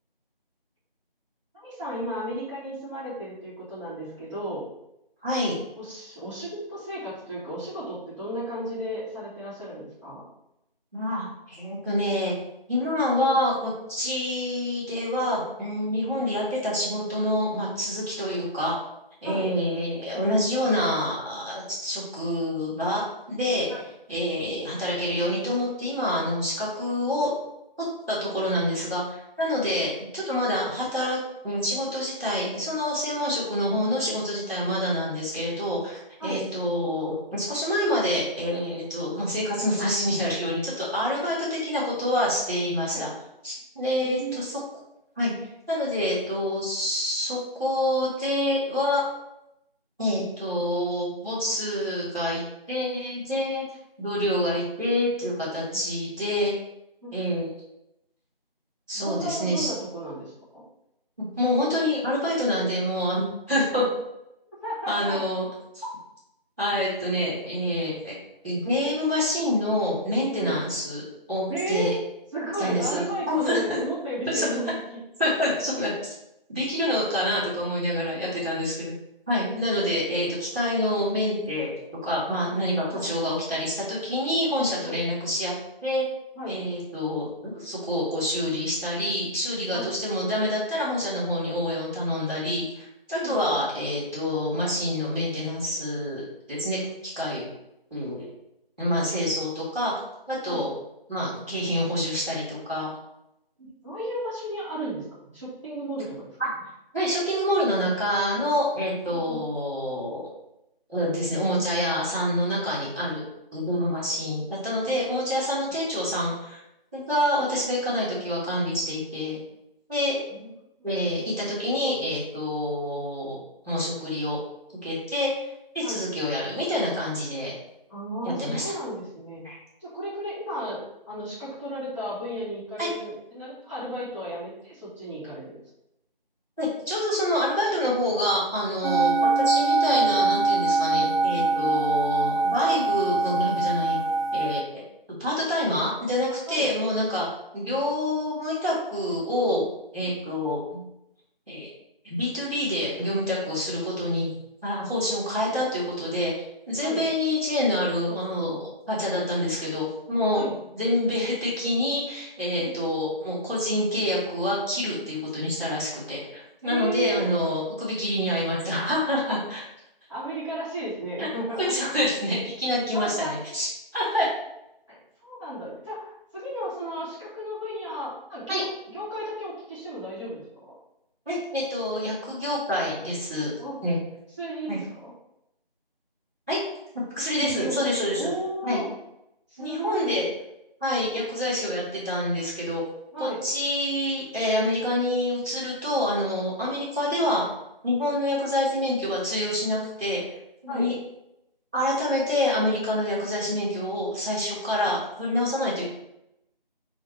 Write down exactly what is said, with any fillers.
マミさん、今アメリカに住まれてるということなんですけど、はい。おし、お仕事生活というか、お仕事ってどんな感じでされてらっしゃるんですか？まあ、えっとね、今はこっちでは、うん、日本でやってた仕事の、まあ、続きというか、はい。えー同じような職場で、はい。えー働けるようにと思って、今、あの、資格を取ったところなんですが、なので、ちょっとまだ働く仕事自体、その専門職の方の仕事自体はまだなんですけれど、えっはい。と、少し前まで、えっと、まあ、生活の足しになるように、ちょっとアルバイト的なことはしていましはい。た。で、えっと、そこはい。なので、えっと、そこでは、えっと、ボスがいて、で、同僚がいてっていう形で、うん。えーそう業ですね。し界はどんなとこなんですか？ もう本当にアルバイトなんで、もう、あの、あのあ、えっとね、えーゲームマシンのメンテナンスをええ、してすごい。アたんです。ルバイトで思ったより専門的。そうなんです。できるのかなとか思いながらやってたんですけど。はい。なので、えっと、機械のメンテとか、まあ、何か故はい。障が起きたりしたときに、本社とはい。連絡し合って、はい。えっと、そこをこう修理したり、修理がはい。どうしてもダメだったら本社の方に応援を頼んだり、あうん。とは、えっと、マシンのメンテナンスですね。機械、うんまあ、清掃とか、あはい。と、まあ、景品を補充したりとか、どういう場所にあるんですか？ショッピングモールとかですか？はい、ショッピングモールの中の、えっうんうん。と、うんですね、おもちゃ屋さんの中にあるゲームマシンだったので、おもちゃ屋さんの店長さんが私が行かないときは管理していて、で、うん。えー行ったときに、えっと、もう食事を受けて、で、はい。続きをやるみたいな感じでああ、やってました。そうなんですね。じゃあ、これから今、あの、資格取られた分野に行かはい。れるってなると、アルバイトはやめて、そっちに行かれるんですねちょうどそのアルバイトの方が、あの、私みたいな、なんていうんですかね、えっと、外部の外部じゃないや、えーパートタイマーじゃなくか？はい。て、もうなんか、業務委託を、えっと、えー ビーツービー で業務委託をすることに、あ方針を変えたということで、全はい。米にチェーンのある、あの、会社だったんですけど、もうはい。全米的に、えっと、もう個人契約は切るっていうことにしたらしくて。えなので、あえ、の、首切りに遭いました。アメリカらしいですね。そうですね。いきなり来ましたね。そうなんだ。じゃあ、次のその資格の分野、まあはい。業、業界だけお聞きしても大丈夫ですか？え、えっと、薬業界ですあ、ね。薬はい。ですか？はい。薬です。薬業。そうです、そうです。はい。おー、す日本で、ごい。はい、薬剤師をやってたんですけど、こっはい。ち、えーアメリカに移ると、あの、アメリカでは日本の薬剤師免許は通用しなくて、はい。に、改めてアメリカの薬剤師免許を最初から取り直さないと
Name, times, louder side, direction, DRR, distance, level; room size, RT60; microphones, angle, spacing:
voice 1, 1.5-4.7 5.7-10.2 19.2-19.5 23.7-23.8 29.7-29.9 36.2-36.5 42.9-43.1 44.0-44.5 55.7-55.8 57.0-57.1 58.9-60.6 64.6-65.2 70.4-70.6 71.5-71.9 72.3-75.0 82.9-83.1 84.8-85.0 86.3-86.6 89.7-89.9 93.2-93.6 100.4-100.7 103.6-106.6 109.0-109.4 120.3-120.5 125.8-126.0 127.9-129.5 129.8-130.8 131.1-135.6 138.9-139.1 146.5-146.7 150.0-150.4 156.8-157.0 160.3-160.5 162.6-162.7 166.6-167.3 169.3-169.4 170.1-171.6 172.9-173.4 174.9-180.8 183.6-183.8 184.4-185.1 187.3-188.9 189.5-190.2 193.1-193.4 200.7-200.9, right 1 dB, 30° right, -12 dB, 1.6 m, -34 dB
voice 2, 5.2-5.6 10.9-12.3 12.7-18.8 19.2-23.0 23.3-23.7 24.1-27.3 27.8-31.2 31.4-43.1 43.4-44.4 45.1-45.3 45.7-49.0 50.0-53.6 54.0-56.5 57.1-57.5 58.9-59.7 61.4-63.8 64.9-65.5 65.7-65.9 66.6-68.1 68.4-71.0 71.3-71.9 72.6-73.8 74.3-74.5 75.2-75.9 76.5-78.9 79.3-81.7 82.0-85.5 85.8-86.0 86.5-97.5 97.9-98.3 98.8-99.9 100.3-100.7 101.1-102.9 106.4-106.5 106.9-110.2 110.9-113.2 113.5-116.6 116.9-119.4 119.9-120.2 120.8-124.4 124.8-127.5 128.4-128.7 129.4-129.5 132.8-132.9 136.6-144.0 144.3-144.8 145.2-147.3 147.5-149.6 149.9-150.8 151.5-151.7 152.0-154.3 154.6-156.3 156.7-160.4 160.7-169.6 171.2-171.3 171.6-174.3 178.5-178.6 181.2-183.5 183.8-183.9 184.7-184.8 186.5-186.6 187.1-188.2 188.6-188.8 189.6-190.2 190.8-192.8 193.2-197.5 197.8-200.4 200.6-200.9 201.7-205.9, left 1 dB, 10° right, -20 dB, 1.7 m, -27 dB
sound 1, 138.8-144.6, right 3 dB, 85° right, 0.6 m, -23 dB
6.3 x 2.4 x 3.1 m, 0.85 s
figure-of-eight pair, 175°, 29 cm